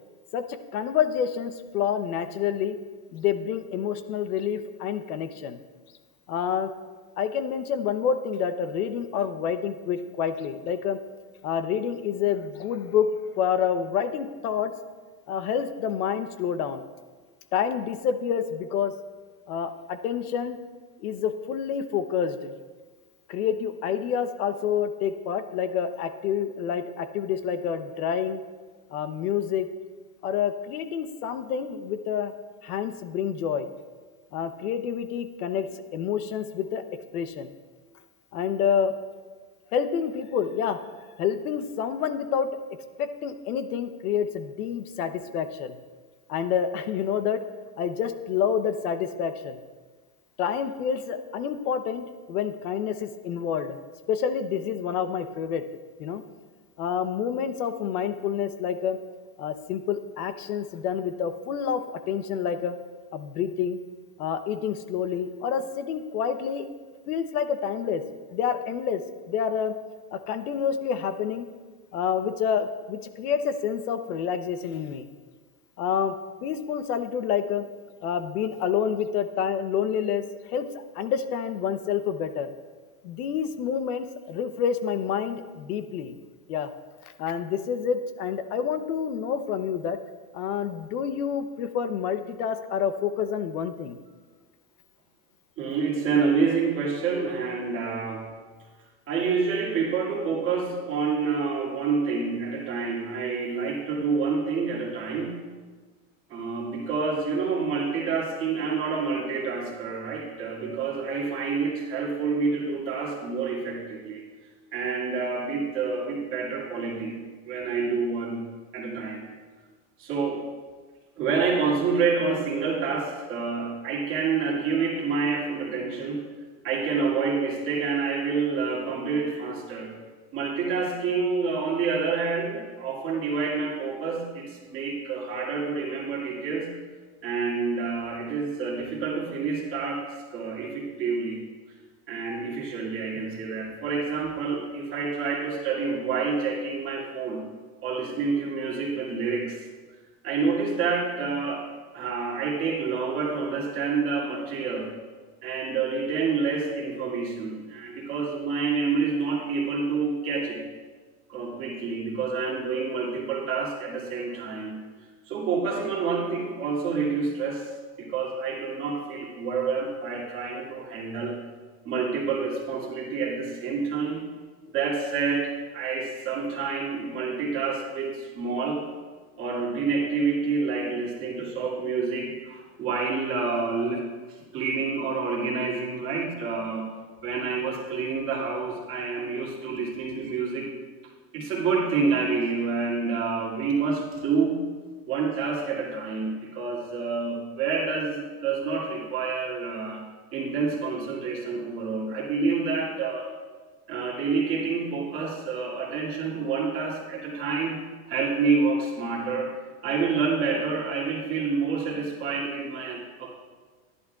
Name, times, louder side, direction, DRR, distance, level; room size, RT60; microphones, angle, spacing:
voice 1, 0.7-2.8 3.1-5.6 6.3-6.7 7.2-11.0 11.4-13.1 13.4-14.7 15.3-16.9 17.5-18.9 19.5-20.6 21.0-22.5 23.3-28.4 28.9-29.7 30.2-32.3 32.6-33.7 34.3-35.7 35.9-36.8 37.1-37.5 38.3-38.9 39.7-40.8 41.2-42.5 43.0-45.8 46.3-47.4 47.8-49.6 50.4-53.8 54.1-55.6 56.0-56.2 56.8-59.0 59.4-62.8 63.1-63.8 64.2-66.7 67.1-68.0 68.3-69.0 69.3-69.7 70.1-71.5 71.9-75.1 75.8-76.1 76.4-77.6 78.0-82.5 83.0-86.1 86.5-86.7 87.2-90.0 90.3-94.0, left 8 dB, 85° left, 10 dB, 0.9 m, -28 dB
voice 2, 95.6-98.3 99.1-105.4 106.3-114.2 114.7-117.2 117.4-119.3 120.0-120.4 121.2-126.2 126.6-130.0 130.3-136.7 137.2-140.0 140.3-141.4 142.1-147.5 147.8-149.6 150.2-151.7 151.9-154.9 155.4-160.6 161.3-164.8 165.3-167.7 168.0-171.4 171.8-174.2 174.7-178.8 179.4-187.0 187.2-190.7 191.3-194.6 195.1-200.0 200.3-203.3 203.9-207.8 208.1-209.5 209.8-213.3, right 5 dB, 30° right, -4 dB, 2.2 m, -28 dB
14.0 x 11.0 x 2.4 m, 1.4 s
supercardioid pair, 170°, 43 cm